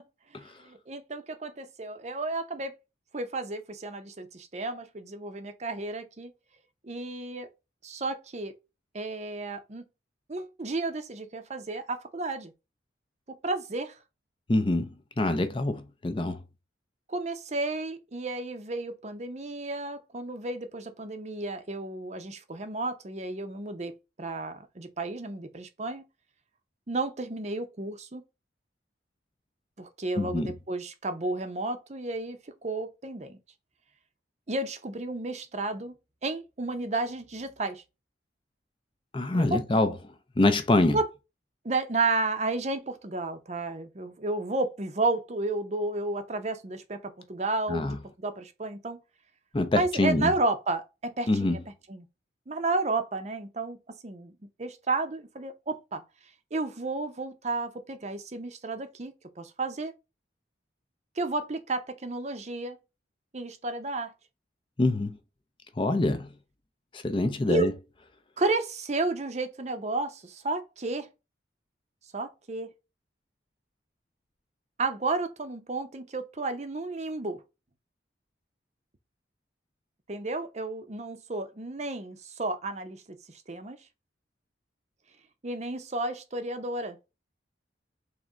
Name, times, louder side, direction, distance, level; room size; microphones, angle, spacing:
voice 1, 0.6-2.7 3.1-6.3 6.8-7.5 7.8-8.5 8.9-9.8 10.3-12.5 13.4-14.0 17.1-23.9 24.2-26.0 26.9-28.2 29.8-33.4 34.5-35.9 36.2-37.8 39.3-39.6 40.9-41.1 41.6-49.0 49.7-51.6 51.9-52.1 52.5-53.8 54.0-54.3 54.6-56.0 56.5-59.9 61.2-62.8 63.3-64.1 67.5-67.7 68.4-71.1 72.1-72.7 74.8-77.4 80.1-83.0 83.5-83.8 85.4-87.0, right 2 dB, 35° right, 0.6 m, -32 dB
voice 2, 14.5-14.9 15.2-16.4 30.2-30.5 39.1-39.9 40.4-41.0 47.7-48.0 49.5-50.3 51.3-51.6 64.8-65.2 65.8-66.3 66.9-67.7, left 2 dB, 25° left, 0.5 m, -25 dB
3.6 x 3.1 x 3.8 m
head